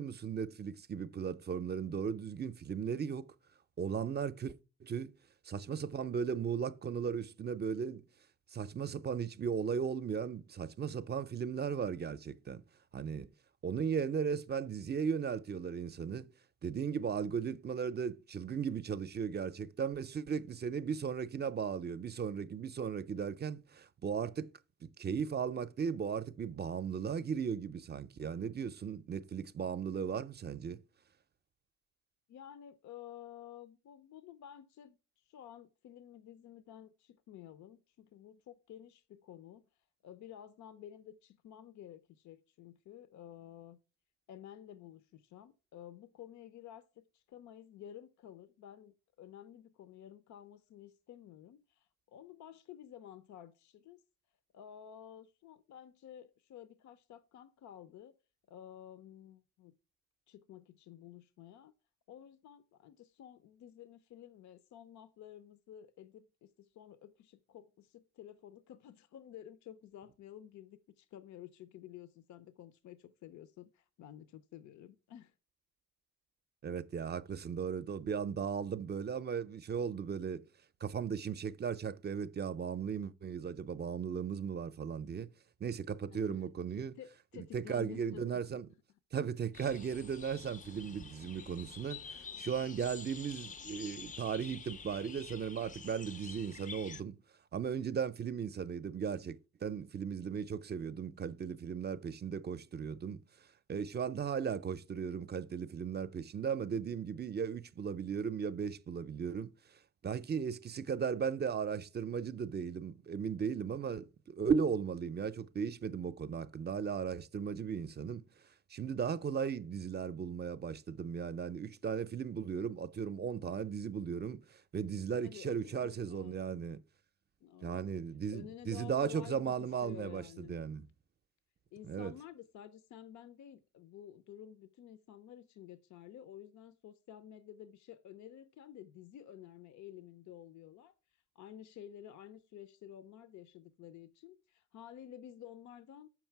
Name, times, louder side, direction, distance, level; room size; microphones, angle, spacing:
voice 1, 0.0-3.3 3.8-4.5 4.8-5.1 5.5-8.1 8.5-12.6 12.9-13.3 13.6-16.3 16.6-24.5 24.8-30.8 76.6-80.5 80.8-85.3 85.6-87.0 87.3-88.7 89.1-97.2 97.5-103.2 103.7-109.5 110.0-118.3 118.7-126.8 127.6-130.9 131.8-132.1, right 7 dB, 35° right, 0.5 m, -36 dB
voice 2, 32.3-39.6 40.0-43.8 44.3-54.0 54.5-58.1 58.5-59.8 60.3-61.7 62.1-75.3 86.1-86.4 87.0-88.4 125.2-126.4 127.4-127.8 128.3-130.5 131.7-140.9 141.4-146.1, left 10 dB, 70° left, 0.6 m, -52 dB
sound 1, 89.5-97.0, left 6 dB, 25° left, 0.4 m, -48 dB
7.2 x 6.0 x 4.6 m
cardioid pair, 90°, 30 cm